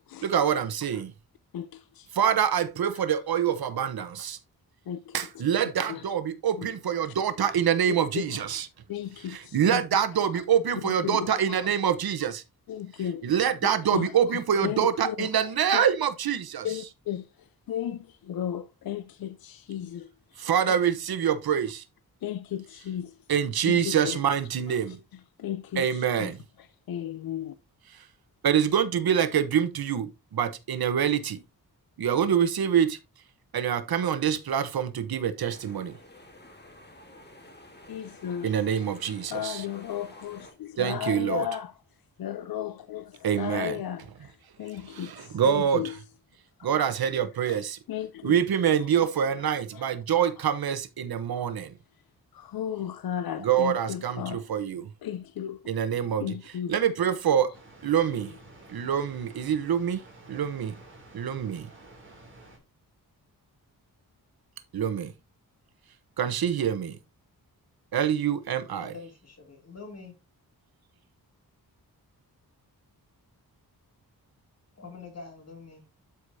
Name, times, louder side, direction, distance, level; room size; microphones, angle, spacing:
voice 1, 0.2-1.1 2.1-4.4 5.1-8.7 9.3-12.4 13.2-16.7 20.4-21.8 23.3-25.0 25.8-26.4 27.9-28.0 28.4-31.4 32.0-33.0 33.5-36.0 38.4-39.6 40.8-41.5 43.2-43.8 44.9-45.9 46.6-47.8 48.2-51.7 53.4-54.9 55.7-56.3 56.7-57.5 57.8-58.3 58.7-60.0 60.3-60.7 61.1-61.7 64.7-65.1 66.2-67.0 67.9-68.9, right 8 dB, 75° right, 0.9 m, -26 dB
voice 2, 1.5-2.2 2.9-3.0 4.9-5.2 5.9-6.0 6.6-6.7 7.9-8.6 8.9-9.8 10.3-10.4 10.8-11.6 12.7-13.3 13.6-14.1 14.6-15.8 16.6-20.5 22.2-23.2 23.7-24.2 24.7-26.3 26.6-27.6 37.9-41.8 42.2-46.0 46.6-46.7 47.5-47.6 47.9-48.4 48.8-48.9 49.7-50.2 51.4-51.5 52.3-54.4 55.0-56.7 58.0-58.2, left 10 dB, 70° left, 0.5 m, -35 dB
sound 1, 35.4-40.5, left 1 dB, 25° left, 2.2 m, -51 dB
Water, 57.5-62.6, right 2 dB, 30° right, 2.8 m, -51 dB
voice 3, 68.8-70.1 74.8-75.8, left 4 dB, 40° left, 2.6 m, -45 dB
12.5 x 4.9 x 2.7 m
wide cardioid pair, 155°, 37 cm